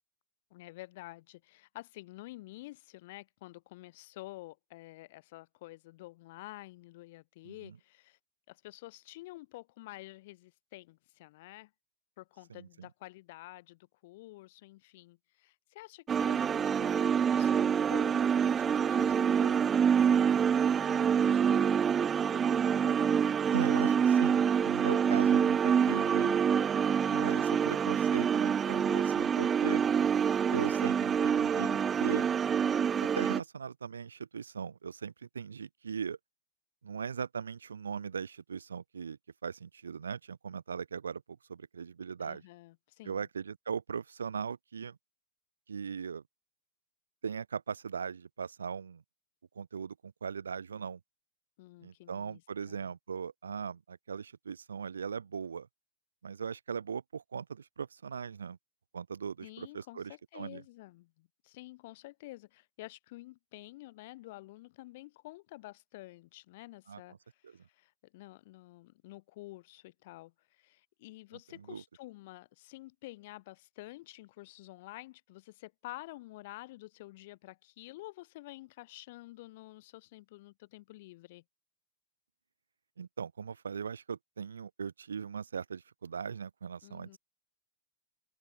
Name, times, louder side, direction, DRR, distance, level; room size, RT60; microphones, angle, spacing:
voice 1, 0.5-8.2 8.5-11.7 12.2-22.0 27.2-27.3 27.5-27.7 29.2-29.7 42.2-43.3 51.6-52.9 59.4-67.2 67.4-81.4 86.8-87.2, left 19 dB, 55° left, 4.7 m, -50 dB
voice 2, 7.4-7.8 12.5-12.9 23.5-26.4 27.1-29.8 30.5-32.3 33.0-36.2 36.8-42.4 43.0-45.0 45.7-46.2 47.2-49.0 49.5-51.0 51.8-55.7 56.2-58.6 58.9-60.6 66.9-67.0 67.4-67.5 71.5-71.8 83.0-87.1, right 6 dB, 80° right, 4.9 m, -39 dB
sound 1, 16.1-33.4, right 7 dB, 20° right, 0.7 m, -26 dB
open air
hypercardioid pair, 100°, 0 cm